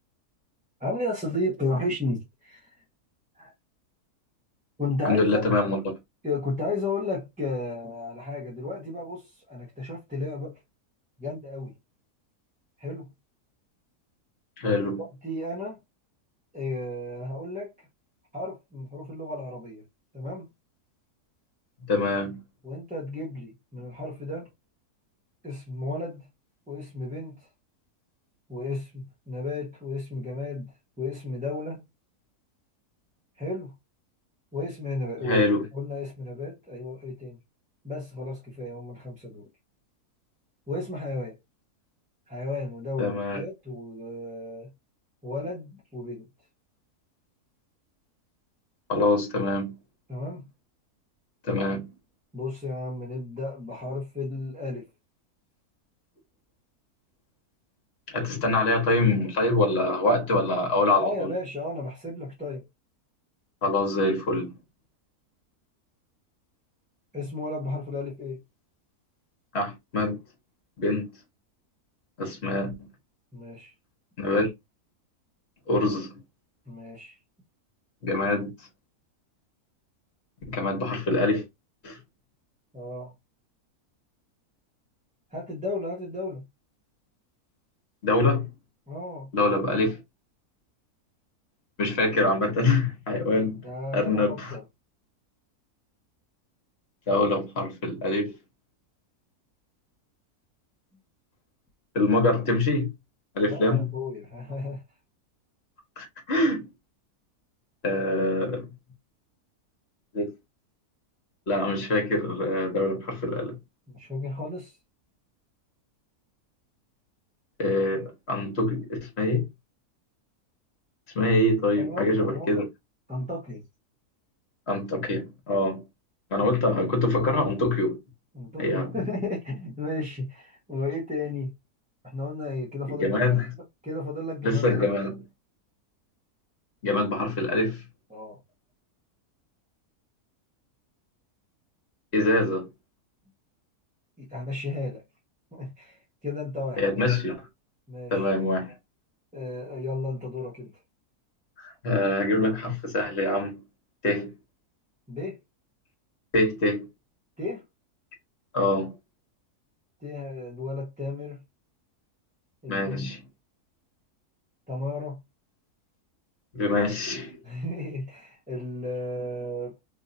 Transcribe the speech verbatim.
عامل ايه يا صديقي؟ وحشني. كنت الحمد عايز لله تمام والله. كنت عايز اقول لك آه، على حاجه دلوقتي بقى. بص، انا اكتشفت لعبه جامده قوي. حلو. حلو. دلوقتي انا آه، هقول لك حرف من حروف اللغه العربيه. تمام. تمام. وانت تجيب لي من الحرف ده اسم ولد، واسم بنت، واسم نبات، واسم جماد، واسم دوله. حلو. واسم نبات. حلو. قلنا اسم نبات، ايوه، ايه تاني؟ بس خلاص، كفايه هم الخمسه دول. واسم حيوان. حيوان ودولة تمام. ونبات وولد وبنت. خلاص تمام. تمام. تمام. بص يا عم، نبدأ بحرف الألف. هتستنى عليها طيب طيب ولا وقت ولا أقول على اه يا طول؟ باشا، اه انا بحسب لك. طيب. خلاص زي الفل. اسم ولد بحرف الألف ايه؟ أحمد. بنت. أسماء. ماشي. نبات. أرز. ماشي. جماد. جماد بحرف الألف. اه، هات الدولة، هات الدولة. دولة. اه. دولة بألف. مش فاكر عامة. حيوان. يا جدع أرنب. فكر. دولة بحرف الألف. المجر تمشي. لا ألف يا لام. اخويا. آه... لا مش فاكر. آه، دولة بحرف الألف. مش فاكر خالص. آه، أنطوكي اسمها إيه؟ اسمها إيه طيب؟ حاجة فكر شبه فكر. كده. تنتقي. أنطاكيا أه. أنا قلت كنت بفكرها أنطوكيو. تنتقي. هي. ماشي. وايه تاني؟ احنا قلنا ايه كده؟ فاضل لك الجماد. كده فاضل لك لسه جماد. الجماد. جماد بحرف الألف. اه. إزازة. همشيها لك. كده انت هي واحد. تمشي. ماشي. تمام واحد. آه يلا انت دورك انت. آه، هجيب لك حرف سهل يا عم. ت. ب. ت. ت. ت. أه. ت. الولد تامر. البنت ماشي. تمارة. ماشي. ال-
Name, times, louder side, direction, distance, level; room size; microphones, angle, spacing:
voice 1, 0.8-2.8 3.3-3.5 4.8-5.7 6.2-10.5 11.2-11.7 12.8-13.1 15.2-15.8 16.5-17.9 18.3-19.8 20.1-20.5 22.6-24.5 25.4-26.3 26.7-27.5 28.5-31.8 33.4-33.7 34.5-37.4 37.8-39.5 40.7-41.4 42.3-44.7 45.2-46.3 50.1-50.4 52.3-54.8 61.0-62.6 67.1-68.4 73.3-73.7 76.7-77.2 82.7-83.1 85.3-86.4 88.9-89.7 93.6-94.6 103.4-104.8 113.9-114.8 121.8-122.5 123.1-123.6 126.4-126.7 128.3-131.5 132.0-133.4 133.8-134.8 138.1-138.4 144.2-145.0 145.5-146.9 147.9-148.3 149.3-150.8 155.1-155.4 157.4-157.6 160.0-161.4 162.6-163.1 164.7-165.2 167.4-169.8, left 2 dB, 5° right, 0.8 m, -33 dB
voice 2, 5.0-5.8 14.6-15.0 21.9-22.4 35.3-35.6 43.0-43.4 48.9-49.7 51.4-51.9 58.1-61.3 63.6-64.5 69.5-70.2 70.8-71.1 72.2-72.9 74.2-74.5 75.7-76.2 78.0-78.7 80.5-81.4 81.8-82.0 88.0-88.5 89.3-90.0 91.8-93.6 93.9-94.5 97.1-98.3 101.9-102.9 103.3-103.9 106.0-106.7 107.8-108.7 110.1-110.3 111.5-113.6 117.6-119.5 121.1-122.6 124.7-125.8 126.3-128.0 128.6-128.9 132.9-133.5 134.4-135.2 136.8-137.8 142.1-142.7 146.8-147.5 148.1-148.7 151.6-153.6 154.0-154.3 156.3-156.9 158.5-158.9 162.7-163.2 166.5-167.4, left 2 dB, 45° left, 1.5 m, -25 dB
3.6 x 2.7 x 2.6 m
omnidirectional pair, 1.6 m